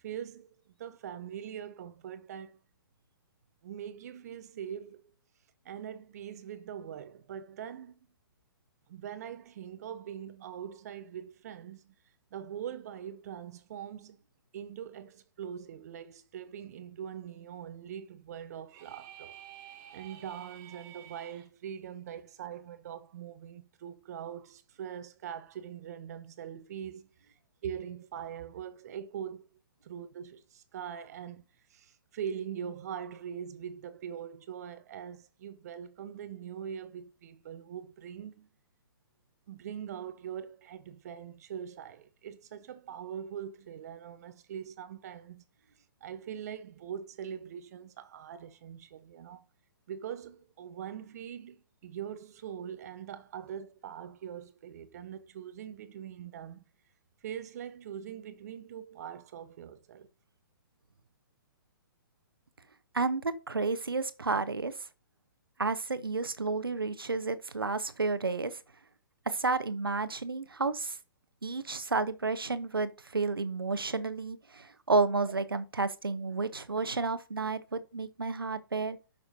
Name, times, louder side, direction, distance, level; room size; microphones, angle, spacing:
voice 1, 0.0-2.6 3.6-5.1 5.6-8.0 8.9-11.9 12.3-14.2 14.5-19.4 19.9-27.3 27.6-29.5 29.8-31.4 31.7-38.5 39.5-45.4 46.0-49.4 49.9-56.6 57.2-60.1, right 9 dB, 45° right, 0.8 m, -42 dB
sound 1, 18.7-21.5, right 11 dB, 25° right, 1.9 m, -50 dB
voice 2, 62.9-64.7 65.6-68.6 69.3-71.0 71.4-79.0, right 3 dB, 80° right, 0.9 m, -31 dB
12.5 x 5.9 x 2.8 m
figure-of-eight pair, 125°, 12 cm